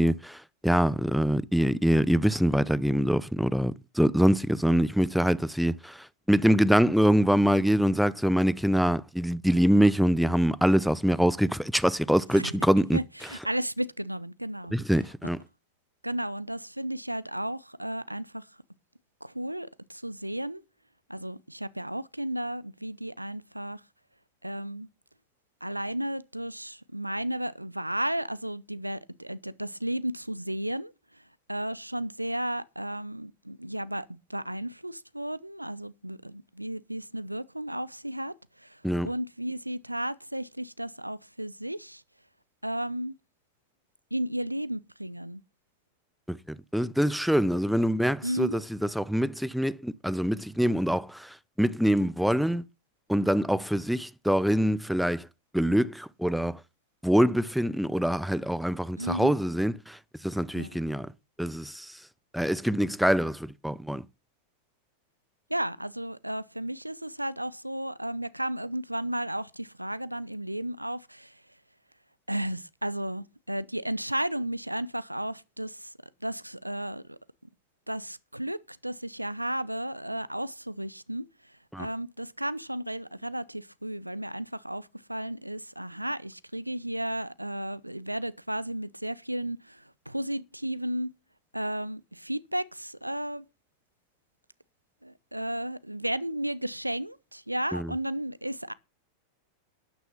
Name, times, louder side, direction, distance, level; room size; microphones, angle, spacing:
voice 1, 0.0-13.0 14.7-15.4 38.8-39.1 46.3-51.3 51.6-52.6 53.1-55.3 55.5-56.6 57.0-60.0 60.2-61.1 61.4-61.9 62.3-64.0 81.7-81.9 97.7-97.9, equal, ahead, 0.7 m, -24 dB
voice 2, 12.9-14.8 16.0-18.5 19.2-20.6 21.1-23.8 24.4-24.9 25.6-31.2 31.5-42.0 42.6-43.1 44.1-45.4 48.2-48.6 59.0-59.3 60.5-60.8 65.5-71.4 72.3-75.9 76.2-77.2 77.9-91.1 91.5-93.4 95.0-98.7, right 1 dB, 85° right, 0.6 m, -34 dB
12.5 x 9.2 x 5.6 m
figure-of-eight pair, 90°, 0 cm